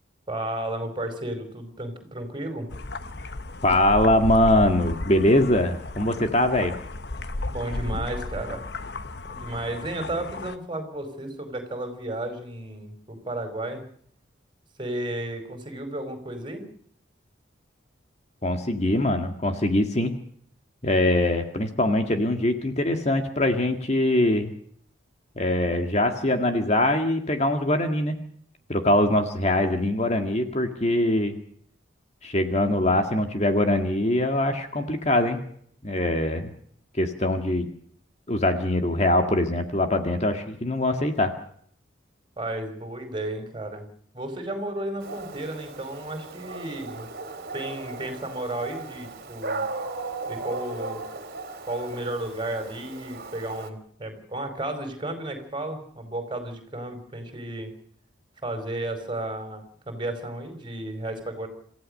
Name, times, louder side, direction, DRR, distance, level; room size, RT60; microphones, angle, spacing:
voice 1, 0.3-2.7 7.5-8.7 9.3-13.8 14.8-16.6 42.4-43.9 44.1-47.1 47.5-49.6 50.3-51.0 51.7-57.7 58.4-61.5, right 1 dB, 25° right, 6 dB, 4.9 m, -33 dB
sound 1, 2.7-10.6, left 2 dB, 55° left, 1.1 m, -34 dB
voice 2, 3.6-6.8 18.4-20.1 20.8-24.5 25.4-28.2 28.7-31.4 32.2-35.4 35.8-36.5 37.0-37.7 38.3-41.3, left 1 dB, 35° left, 6 dB, 1.9 m, -23 dB
Dog, 45.0-53.7, right 3 dB, 50° right, 3.1 m, -36 dB
27.5 x 15.5 x 6.6 m, 0.63 s
head